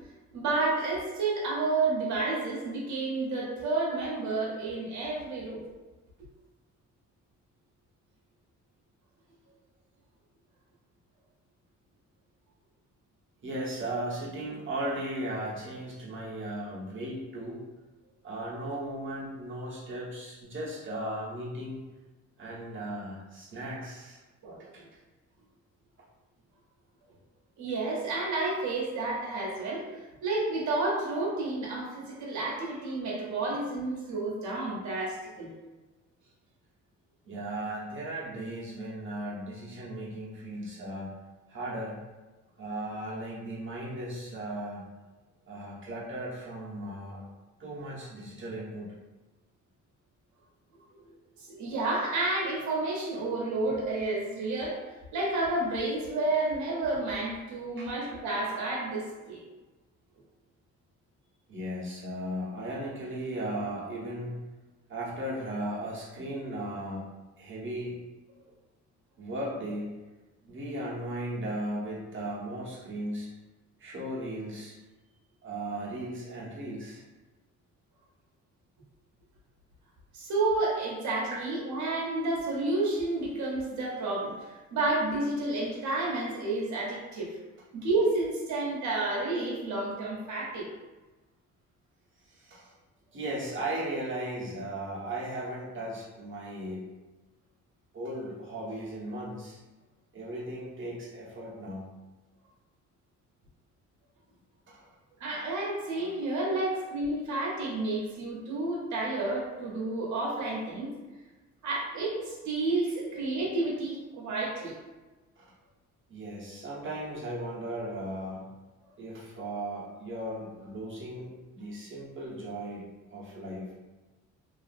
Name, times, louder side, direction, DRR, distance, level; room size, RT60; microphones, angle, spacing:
voice 1, 0.3-5.6 24.4-24.9 27.6-35.5 51.4-59.4 80.1-87.3 87.7-90.7 105.2-110.9 111.6-114.7, right 2 dB, 70° right, -4 dB, 0.9 m, -30 dB
voice 2, 13.4-17.6 18.2-21.8 22.4-24.2 24.7-24.8 37.2-41.1 41.5-42.0 42.6-44.8 45.5-47.2 47.6-48.9 57.8-57.9 61.5-64.4 64.9-67.1 67.4-68.0 69.2-70.0 70.5-73.3 73.8-74.8 75.4-77.0 81.3-81.4 92.2-92.7 93.1-96.8 97.9-99.6 100.1-101.9 104.7-104.8 105.9-106.1 115.4-115.5 116.1-118.4 119.0-122.8 123.1-123.7, right 1 dB, 40° right, -5 dB, 1.0 m, -36 dB
2.8 x 2.5 x 2.5 m, 1.2 s
cardioid pair, 90°, 30 cm